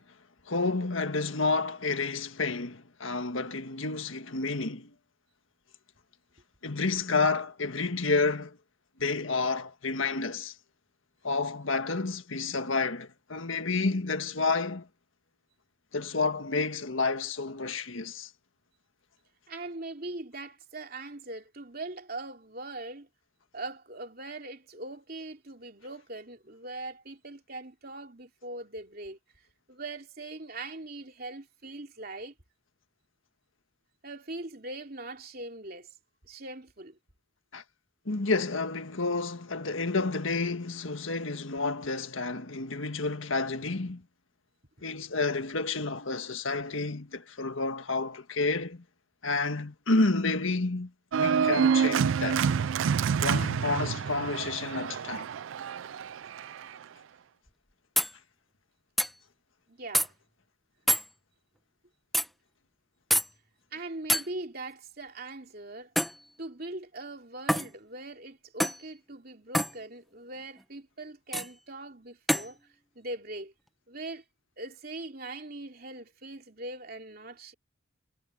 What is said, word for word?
Hope uh, does not erase pain, um, but it gives it meaning. Every scar, every tear, they are reminders of battles we survived. And maybe that's why, that's what makes life so precious. And maybe that's the answer to build a world uh, where it's okay to be broken, where people can talk before they break, where saying I need help feels like uh, feels brave, not shameless, shameful. Yes, uh, because at the end of the day, suicide is not just an individual tragedy, it's a reflection of a society that forgot how to care, and maybe we can change that one honest conversation at a time. Yeah. And maybe that's the answer to build a world where it's okay to be broken, where people can talk before they break, where uh, saying I need help feels brave and not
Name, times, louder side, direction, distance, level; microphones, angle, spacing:
voice 1, 0.5-4.9 6.6-8.6 9.0-10.5 11.2-14.9 15.9-18.3 37.5-37.6 38.0-44.0 44.8-48.8 49.2-52.5 53.2-55.3, left 3 dB, 75° left, 1.6 m, -30 dB
voice 2, 19.5-23.1 23.5-29.2 29.7-32.3 34.0-35.9 36.2-37.0 45.0-45.1 53.1-53.4 59.7-60.1 63.7-65.9 66.4-72.6 72.9-73.5 73.9-74.2 74.6-77.5, right 2 dB, 45° right, 3.1 m, -41 dB
Organ, 51.1-56.8, right 6 dB, 70° right, 0.4 m, -27 dB
sound 1, 57.5-57.6 58.0-58.1 59.0-59.1 59.9-60.1 60.9-61.1 62.1-62.3 63.1-63.3 64.1-64.3 66.0-66.2 67.5-67.7 68.6-68.8 69.5-69.7 71.3-71.5 72.3-72.5, equal, ahead, 0.6 m, -26 dB
head